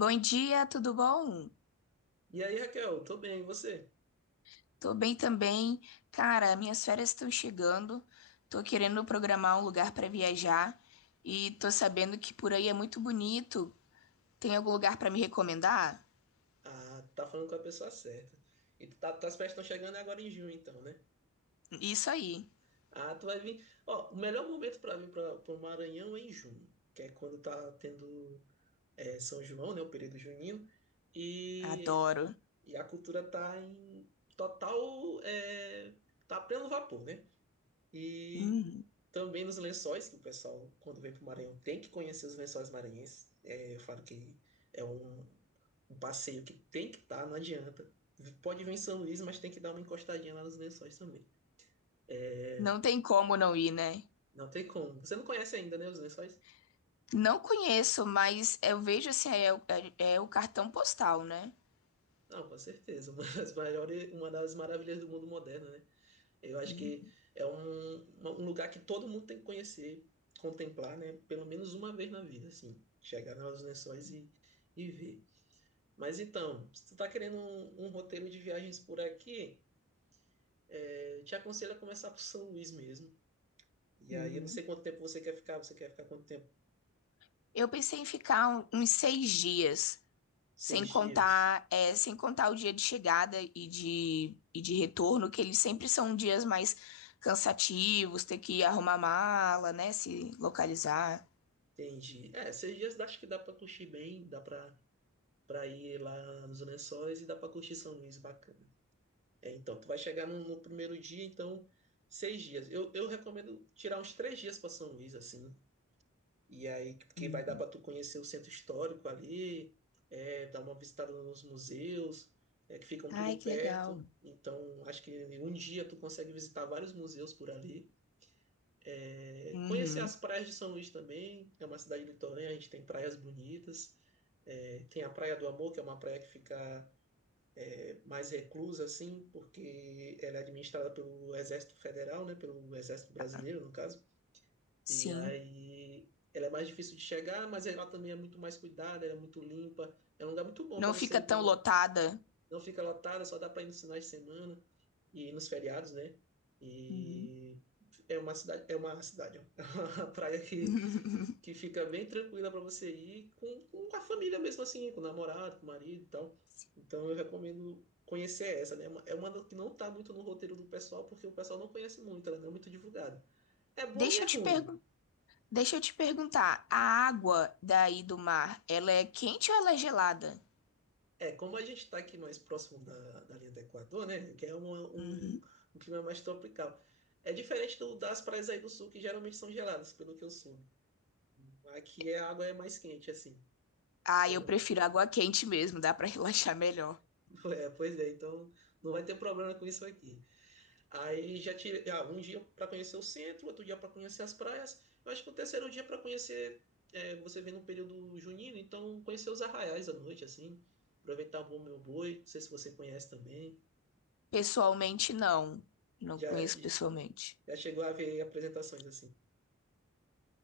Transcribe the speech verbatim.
Bom dia, tudo bom? E aí, Raquel, tô bem, e você? Tô bem também. Cara, minhas férias estão chegando. Tô querendo programar um lugar para viajar e tô sabendo que por aí é muito bonito. Tem algum lugar para me recomendar? Ah, tá falando com a pessoa certa. E tu tá, tuas férias estão chegando agora em junho, então, né? Isso aí. Ah, tu vai vir. Ó, o melhor momento pra vir para o Maranhão é em junho, que é quando tá tendo é, São João, né? O período junino. E, Adoro. e a cultura tá em total. É, tá a pleno vapor, né? E Hum, também nos lençóis, que o pessoal, quando vem para o Maranhão, tem que conhecer os lençóis maranhenses. É, eu falo que é um, um passeio que tem que estar, não adianta. Pode vir em São Luís, mas tem que dar uma encostadinha lá nos lençóis também. não tem como não ir, né? Não tem como. Você não conhece ainda, né, os lençóis? Não conheço, mas eu vejo assim, é, o é- é o cartão postal, né? Não, com certeza. Uma das maiores, uma das maravilhas do mundo moderno, né? Eu acho que é um, uma- um lugar que todo mundo tem que conhecer, contemplar, né? Pelo menos uma vez na vida, assim. Chegar nos lençóis e, e ver. Mas então, se tu tá querendo um, um roteiro de viagens por aqui, é, eu te aconselho a começar por São Luís mesmo. E aí, eu não sei Uhum. quanto tempo você quer ficar. Você quer ficar quanto tempo? Eu pensei em ficar um- uns seis dias. Sem Seis dias. contar, é, sem contar o dia de chegada e de, e de retorno, que eles sempre são dias mais cansativos, ter que arrumar mala, né? Se localizar. Entendi. É, seis dias acho que dá pra curtir bem, dá pra, pra ir lá nos Lençóis e dá pra curtir São Luís, bacana. É, então, tu vai chegar no, no primeiro dia, então, seis dias. Eu, eu recomendo tirar uns três dias pra São Luís, assim. E aí, que vai dar Uhum. pra tu conhecer o centro histórico ali, é, dar uma visitada nos museus, é, que ficam Ai, tudo que legal. perto. Então, acho que em um dia tu consegue visitar vários museus por ali. É, conhecer as Uhum. praias de São Luís também, é uma cidade litorânea, a gente tem praias bonitas. É, tem a Praia do Amor, que é uma praia que fica é, mais reclusa, assim, porque ela é administrada pelo Exército Federal, né, pelo Exército Brasileiro, no caso. E Sim. aí ela é mais difícil de chegar, mas ela também é muito mais cuidada, ela é muito limpa. É um lugar muito bom para Não você fica ir tão também. lotada. Não fica lotada, só dá para ir nos finais de semana e nos feriados, né? Uhum. E é uma cidade, é uma cidade, ó. É uma praia que, que fica bem tranquila para você ir com, com a família mesmo assim, com o namorado, com o marido e tal. Então eu recomendo conhecer essa, né? É uma é uma que não tá muito no roteiro do pessoal, porque o pessoal não conhece muito, ela não é muito divulgada. É bom e Deixa é eu te ruim. pergun- Deixa eu te perguntar, a água daí do mar, ela é quente ou ela é gelada? É, como a gente está aqui mais próximo da, da linha do Equador, né? Que é uma- um, Uhum. um clima mais tropical. É diferente do- das praias aí do sul, que geralmente são geladas, pelo que eu soube. Aqui a água é mais quente, assim. Ah, eu Então, prefiro água quente mesmo, dá pra relaxar melhor. é, pois é, então não vai ter problema com isso aqui. Aí já tirei ah, um dia para conhecer o centro, outro dia para conhecer as praias. Eu acho que o terceiro dia para conhecer, é, você vem no período junino, então conhecer os arraiais à noite, assim. Aproveitar o bom meu boi, não sei se você conhece também. Pessoalmente, não. Não Já, conheço pessoalmente. já chegou a ver apresentações assim.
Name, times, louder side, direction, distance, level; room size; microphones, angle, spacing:
voice 1, 0.0-1.5 4.5-4.6 4.8-8.0 8.5-10.7 11.2-13.7 14.4-16.0 21.7-22.5 31.6-32.3 38.3-38.8 52.6-54.0 57.1-61.5 66.7-66.9 74.0-74.2 84.1-84.6 87.5-90.0 90.6-101.2 117.2-117.6 123.1-124.0 129.5-130.1 144.9-145.3 150.8-152.2 156.9-157.3 160.6-161.4 173.9-174.7 175.5-180.4 185.0-185.4 194.1-197.0 214.3-215.6 216.0-217.3, left 8 dB, 75° left, 0.4 m, -31 dB
voice 2, 2.3-3.9 16.6-18.3 18.8-21.0 22.9-26.7 27.0-28.4 29.0-30.7 31.1-32.0 32.7-34.1 34.4-36.0 36.3-37.3 37.9-38.5 39.1-44.4 44.7-45.4 45.9-47.9 48.2-51.2 52.1-52.7 54.3-56.4 62.3-70.1 70.3-75.2 76.0-79.5 80.7-83.1 84.0-86.4 90.6-91.4 101.8-104.7 105.5-108.7 109.4-111.7 112.1-115.6 116.5-119.7 120.1-122.3 122.7-127.9 128.8-133.9 134.5-136.9 137.6-144.0 144.9-146.1 146.3-151.5 152.5-154.6 155.1-156.1 156.6-157.6 157.9-160.8 161.4-166.4 166.8-173.2 173.8-174.7 181.2-186.8 187.2-190.7 191.4-193.4 194.3-194.5 197.3-206.6 206.9-210.6 211.0-213.6 216.1-216.7 217.5-219.1, right 2 dB, 30° right, 1.0 m, -43 dB
15.5 x 5.8 x 2.2 m
head